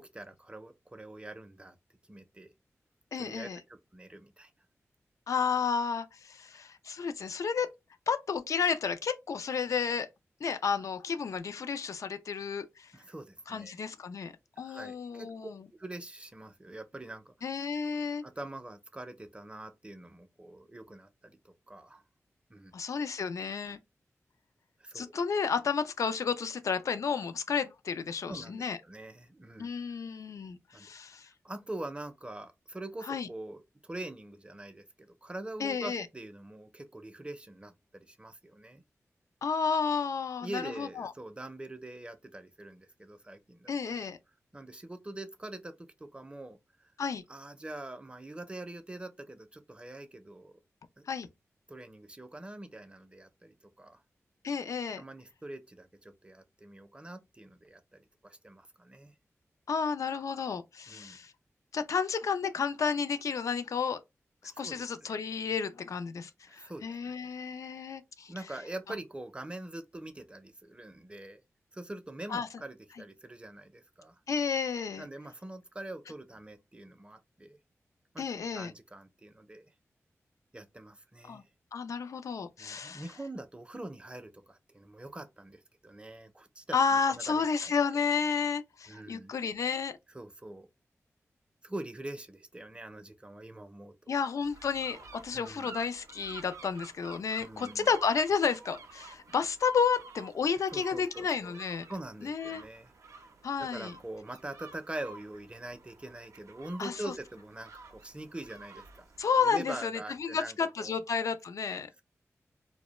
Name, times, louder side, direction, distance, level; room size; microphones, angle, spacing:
voice 1, 0.0-1.8 2.1-2.5 3.2-4.5 12.9-13.8 14.6-15.3 15.7-17.3 18.2-22.0 22.5-22.7 24.8-25.1 28.3-29.7 30.7-30.9 31.4-38.8 40.4-44.1 44.5-46.9 47.3-50.6 51.0-51.1 51.7-54.0 55.0-59.1 60.9-61.2 64.4-65.2 66.5-67.3 68.3-71.4 71.7-74.2 75.0-77.6 78.1-78.3 78.5-79.7 80.5-81.5 82.6-87.7 88.9-89.3 90.1-90.7 91.6-94.2 95.3-95.8 97.4-97.9 100.7-101.6 101.9-102.9 103.6-109.1 109.4-111.0, right 1 dB, 20° right, 0.5 m, -44 dB
voice 2, 3.1-3.6 5.3-7.7 8.1-10.1 10.4-12.9 13.5-15.6 17.4-18.2 22.7-23.8 24.9-28.8 29.6-31.3 33.1-33.3 35.6-36.1 39.4-41.1 43.7-44.2 47.0-47.2 51.1-51.3 54.4-55.0 59.7-61.3 61.7-64.0 64.4-68.3 72.3-72.5 74.3-75.1 78.2-78.7 81.3-81.4 81.7-83.0 86.7-90.0 94.1-101.8 102.2-102.6 103.4-103.9 106.8-107.1 109.2-111.9, left 6 dB, 75° left, 0.4 m, -31 dB
sound 1, 94.4-109.3, right 4 dB, 75° right, 0.5 m, -52 dB
2.2 x 2.1 x 2.9 m
cardioid pair, 55°, 6 cm